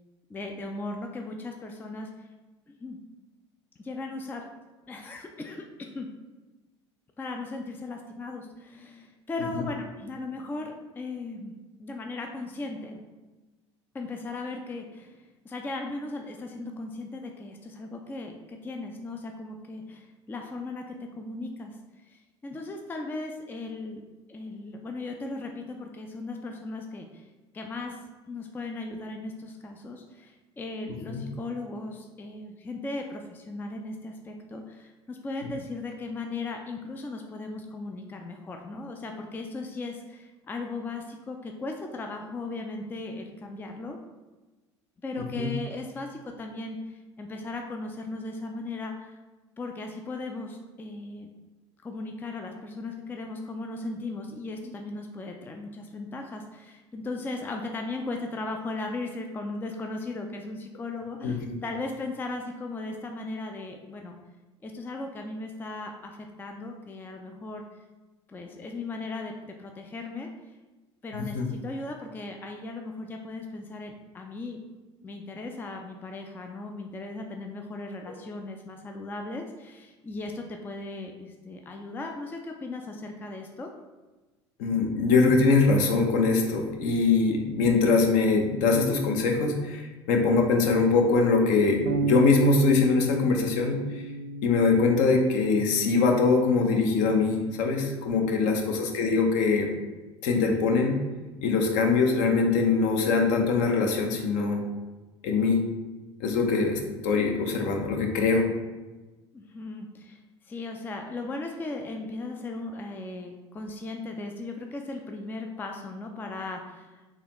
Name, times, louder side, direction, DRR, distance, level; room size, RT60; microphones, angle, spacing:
voice 1, 0.3-2.3 2.8-3.0 3.8-4.5 4.9-6.1 7.2-13.0 13.9-24.0 24.3-27.3 27.5-44.0 45.0-49.2 49.6-51.3 51.8-64.2 64.6-67.6 68.3-70.3 71.0-74.6 75.0-83.7 98.1-98.5 109.3-117.0, left 2 dB, 15° left, 3 dB, 0.4 m, -37 dB
voice 2, 61.2-61.6 71.1-71.5 84.6-94.0 94.4-99.7 100.2-101.0 101.4-104.6 105.2-105.6 106.2-108.5, left 4 dB, 55° left, 2 dB, 0.7 m, -23 dB
Bass guitar, 91.9-98.1, right 1 dB, 75° right, 0.5 m, -34 dB
3.9 x 3.0 x 3.0 m, 1.2 s
figure-of-eight pair, 70°, 15 cm